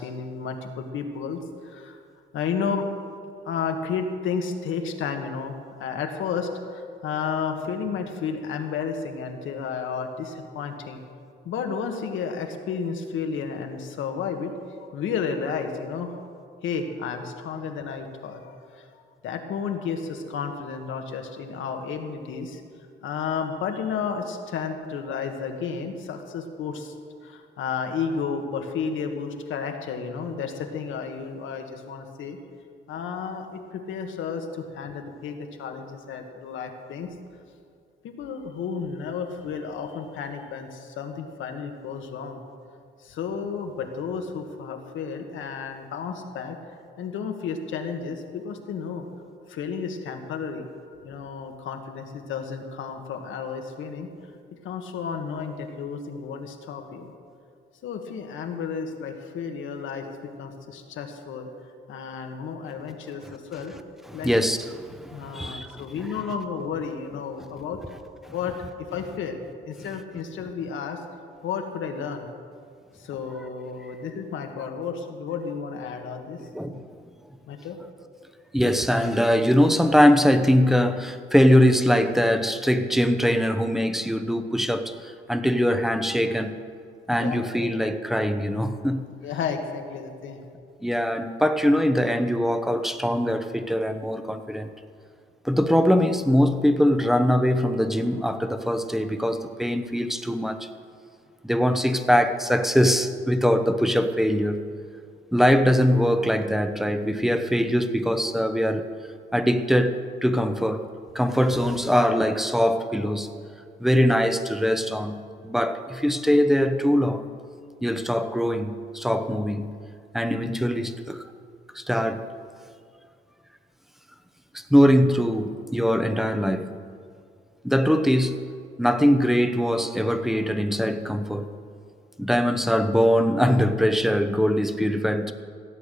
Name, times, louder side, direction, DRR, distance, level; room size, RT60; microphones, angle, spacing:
voice 1, 0.0-2.0 2.3-2.9 3.4-11.0 11.4-14.5 14.9-16.2 16.6-18.8 19.2-22.6 23.0-26.9 27.2-32.4 32.9-37.1 38.0-42.4 43.0-46.6 47.0-49.0 49.5-50.7 51.0-54.1 54.6-57.1 57.8-60.1 60.4-61.5 61.9-63.8 64.1-64.3 65.1-67.8 68.3-68.6 68.9-69.4 69.7-71.0 71.4-72.3 73.0-76.4 77.5-77.8 87.1-87.9 89.2-90.5, left 6 dB, 80° left, 4 dB, 1.5 m, -32 dB
voice 2, 64.1-65.9 76.4-76.8 78.5-86.6 87.1-89.0 90.8-94.7 95.4-100.7 101.4-104.7 105.3-108.9 109.3-110.9 111.1-113.3 113.8-117.3 117.8-119.7 120.1-121.3 121.7-122.3 124.5-126.8 127.6-128.4 128.8-131.5 132.2-135.3, equal, ahead, 9 dB, 0.9 m, -22 dB
16.0 x 8.2 x 6.7 m, 2.2 s
cardioid pair, 90°, 20 cm